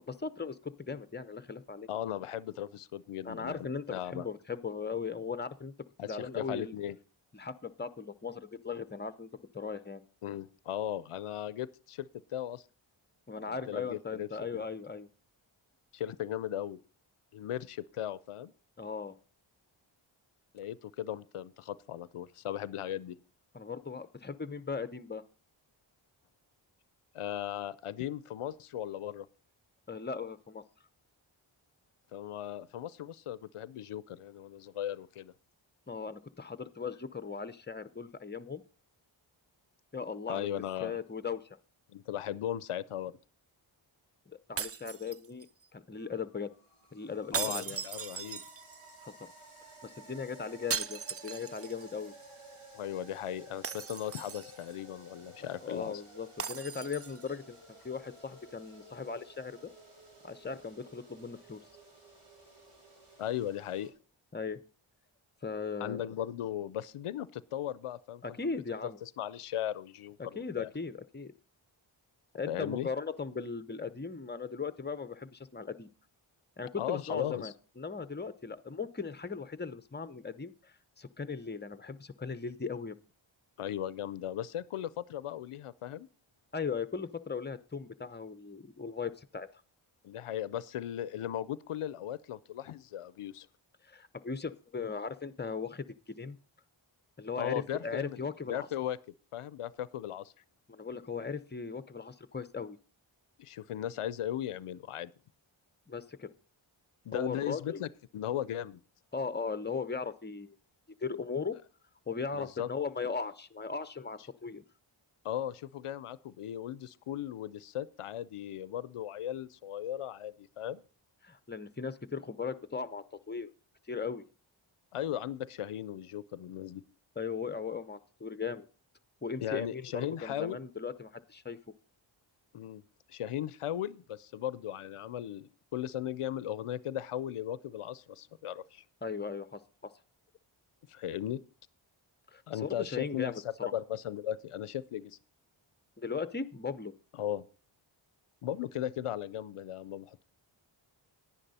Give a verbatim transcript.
بس هو ترافيس سكوت جامد يعني، لا خلاف عليه. اه انا بحب ترافيس سكوت جدا انا عارف ان يعني انت بتحبه آه بتحبه قوي، وانا عارف ان انت كنت محدش زعلان يختلف عليه قوي. اتنين. الحفله بتاعته اللي في مصر دي اتلغت، انا عارف ان انت كنت رايح يعني. مم. اه انا جبت التيشيرت بتاعه اصلا. وانا قلت عارف، لك ايوه انت جبت انت لبس ايوه وكده. ايوه ايوه. تيشيرت جامد قوي، الميرش بتاعه فاهم. اه. لقيته كده مت- متخطف على طول، بس انا بحب الحاجات دي. انا برضو بقى- بتحب مين بقى قديم بقى؟ آه قديم في مصر ولا بره؟ آه لا، في مصر. فما- في مصر بص أنا كنت بحب الجوكر يعني وانا صغير وكده. اه، انا كنت حضرت بقى الجوكر وعلي الشاعر دول في ايامهم. يا الله على ايوه انا الدسات ودوشه. كنت بحبهم ساعتها برضه. علي الشاعر ده يا ابني كان قليل الادب بجد، قليل الادب قليل اه الادب علي يعني. الشعر رهيب. حصل. بس الدنيا جت عليه جامد يا اسطى، الدنيا جت عليه جامد قوي. ايوه دي حقيقة، انا سمعت ان هو اتحبس تقريبا ولا مش عارف ايه اللي اه حصل. بالظبط، الدنيا جت عليه يا ابني لدرجه ان كان في واحد صاحبي كان صاحب علي الشاعر ده. علي الشاعر كان بيدخل يطلب منه فلوس. ايوه دي حقيقة. ايوه. ف عندك برضو بس الدنيا بتتطور بقى فاهم، فانت ممكن اكيد يا تفضل عم. تسمع علي الشعر والجوكر اكيد وبتاع. اكيد اكيد. انت فاهمني. مقارنه بال... بالقديم، انا دلوقتي بقى ما بحبش اسمع القديم. يعني كنت اه بسمعه زمان، خلاص. انما دلوقتي لا. ممكن الحاجه الوحيده اللي بسمعها من القديم سكان الليل، انا بحب سكان الليل دي قوي يا ابني. ايوه جامدة، بس هي كل فترة بقى وليها فاهم. ايوه أيوة، كل فتره ولها التون بتاعها وال... والفايبس بتاعتها. دي حقيقة، بس اللي اللي موجود كل الاوقات لو تلاحظ ابي يوسف. ابو يوسف، آه، عارف انت واخد الجنين، اللي هو اه عرف بيعرف عرف يعمل، يواكب بيعرف العصر. يواكب فاهم، بيعرف يواكب العصر. ما انا بقول لك هو عرف يواكب العصر كويس قوي. يشوف الناس عايزة ايه ويعمله عادي. بس كده. ده هو ده يثبت الراجل. لك ان هو جامد. اه اه، اللي هو بيعرف ي- يدير اموره. وبيعرف ان هو بالظبط. ما يقعش ما يقعش مع الشطوير. اه شوفوا جاي معاكم بايه، اولد سكول ودسات عادي برضو، عيال صغيره عادي فاهم. لان في ناس كتير خد بالك بتقع مع التطوير كتير قوي. ايوه عندك شاهين والجوكر والناس دي. ايوه، وقع وقع مع التطوير جامد. وام سي يعني امين برضو شاهين كان حاول. زمان، دلوقتي ما حدش شايفه. مم. شاهين حاول بس برضو يعني عمل كل سنه يجي يعمل اغنيه كده يحاول يواكب العصر بس ما بيعرفش. ايوه ايوه، حصل حصل. فاهمني. بس برضه انت شايف شاهين مين جامد احسن رابر بصراحه. مثلا دلوقتي؟ انا شايف ليجاسي. دلوقتي بابلو. اه بابلو كده كده على جنب ده ما بحط.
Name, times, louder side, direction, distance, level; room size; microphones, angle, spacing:
voice 1, 0.0-1.9 3.2-5.7 6.0-6.8 7.3-10.0 13.3-15.1 18.8-19.1 23.5-25.2 29.9-30.6 35.9-38.6 39.9-40.5 40.8-41.4 44.3-45.5 45.7-46.5 46.9-47.8 49.0-49.3 49.8-52.1 55.6-57.6 57.8-59.7 60.2-61.6 64.3-64.6 65.4-66.0 68.2-69.0 70.2-71.3 72.3-75.9 76.6-83.0 86.5-89.5 93.8-96.4 97.2-98.7 100.7-102.8 105.9-106.3 107.1-107.8 109.1-110.6 111.0-111.6 112.1-114.6 121.2-123.5 123.9-124.2 127.2-128.7 129.2-131.6 139.0-139.6 142.3-143.7 146.0-146.9, left 5 dB, 20° left, 0.8 m, -38 dB
voice 2, 1.9-4.3 6.0-7.0 10.2-12.6 13.5-14.6 15.9-16.8 17.3-18.5 20.5-23.2 27.1-29.3 32.1-35.3 40.3-41.0 41.9-43.2 47.3-48.4 52.7-56.0 63.2-63.9 65.8-68.4 69.0-70.7 72.5-72.9 76.8-77.5 83.6-86.1 90.0-93.5 97.4-99.0 99.3-100.3 103.4-105.1 107.1-108.8 112.3-112.7 115.2-120.8 124.9-126.8 129.4-130.6 132.5-132.8 133.1-138.8 140.9-141.4 142.5-145.2 147.2-147.5 148.4-150.2, left 11 dB, 90° left, 0.6 m, -37 dB
sound 1, 44.6-45.6 47.3-48.9 50.7-51.9 52.2-52.3 53.6-54.7 56.4-57.3, right 7 dB, 30° right, 0.4 m, -38 dB
sound 2, 46.0-63.9, right 1 dB, 80° right, 4.1 m, -54 dB
10.5 x 10.0 x 4.2 m
cardioid pair, 45°, 50 cm